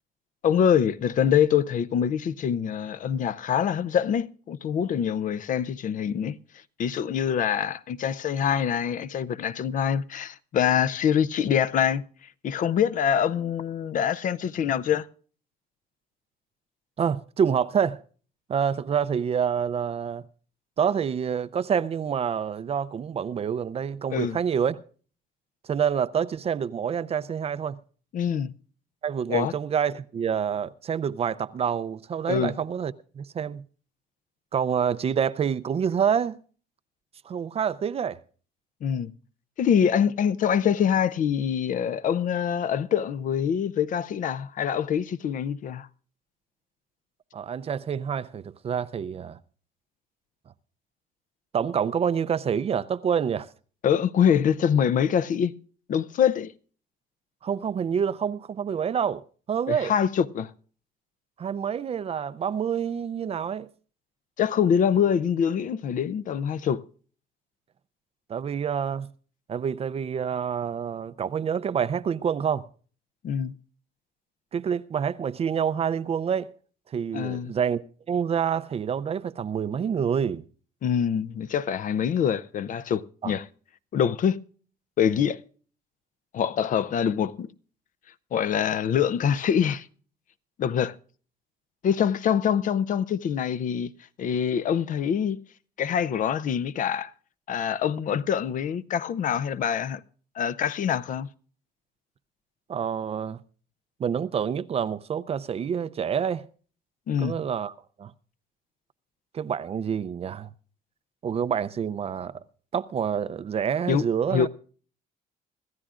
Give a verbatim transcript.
Ông ơi, đợt gần đây tôi thấy có mấy cái chương trình ờ, âm nhạc khá là hấp dẫn ấy, cũng thu hút được nhiều người xem trên truyền hình ấy. Ví dụ như là Anh trai Say Hi này, Anh trai vượt ngàn chông gai và series Chị đẹp này. Thì không biết là ông đã xem chương trình nào chưa? Ờ, trùng hợp thế. Ờ, thực ra thì ờ, là tớ thì ờ, có xem nhưng mà do cũng bận bịu gần đây công việc khá Ừ. nhiều ấy, cho nên là tớ chỉ xem được mỗi anh trai xê hai thôi. Ừ. Hai vượt ngàn Ủa? chông gai thì ờ, xem được vài tập đầu, sau đấy lại Ừ. không có thời gian để xem. Còn ờ, chị đẹp thì cũng như thế, không khá là tiếc ấy. Ừ. Thế thì anh anh trong Anh trai Say Hi thì ờ, ông ờ, ấn tượng với với ca sĩ nào hay là ông thấy chương trình này như thế nào? Ở anh trai xê hai thì thực ra thì ờ, tổng cộng có bao nhiêu ca sĩ nhỉ? Tớ quên nhỉ. Tớ cũng quên được trong mười mấy ca sĩ ấy. Đúng phết ấy. Không không hình như là không không phải mười mấy đâu, hơn Phải ấy. hai chục à? Hai mấy hay là ba mươi như nào ấy. Chắc không đến ba mươi nhưng tớ nghĩ cũng phải đến tầm hai chục. tại vì ờ, tại vì tại vì ờ, cậu có nhớ cái bài hát Liên Quân không? Ừ. Cái clip bài hát mà chia nhau hai liên quân ấy, thì À, dàn nhạc ra thì đâu đấy phải tầm mười mấy người. ừ. Chắc phải hai mấy người, gần ba chục Ờ, nhỉ. Đồng thuế về nghĩa họ tập hợp ra được một gọi là lượng ca sĩ đồng thật. Thế trong trong trong trong trong chương trình này thì, thì ông thấy cái hay của nó là gì, mấy cả à, ông có ấn tượng với ca khúc nào hay là bài à, ca sĩ nào không? ờ, mình ấn tượng nhất là một số ca sĩ trẻ ấy, Ừ. có nghĩa là cái bạn gì nhỉ? Ồ, cái bạn gì mà tóc mà rẽ Hiếu giữa. Hiếu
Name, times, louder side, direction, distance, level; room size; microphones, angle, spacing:
voice 1, 0.4-6.4 6.8-12.0 12.4-15.1 24.1-24.4 28.1-28.5 29.3-29.5 32.3-32.5 38.8-39.1 39.6-45.9 53.8-55.5 55.9-56.5 59.7-60.5 64.4-66.8 73.2-73.5 77.1-77.5 80.8-83.4 83.9-84.4 85.0-85.4 86.3-87.5 88.3-89.9 90.6-90.9 91.8-93.9 94.2-95.4 95.8-97.1 97.5-100.0 100.4-101.3 107.1-107.4 113.9-114.0 114.3-114.5, left 8 dB, 50° left, 0.6 m, -25 dB
voice 2, 17.0-18.0 18.5-20.2 20.8-24.8 25.7-27.8 29.0-33.6 34.5-36.4 37.3-38.2 47.3-49.4 51.5-53.5 57.4-59.9 61.4-63.7 68.3-69.1 69.5-72.6 74.5-76.5 76.9-77.8 78.1-80.4 83.2-83.3 102.7-103.4 104.0-106.5 107.2-107.7 108.0-108.1 109.3-110.5 111.2-112.3 112.7-114.5, right 7 dB, 35° right, 0.5 m, -27 dB
25.5 x 13.5 x 2.5 m
cardioid pair, 110°, 17 cm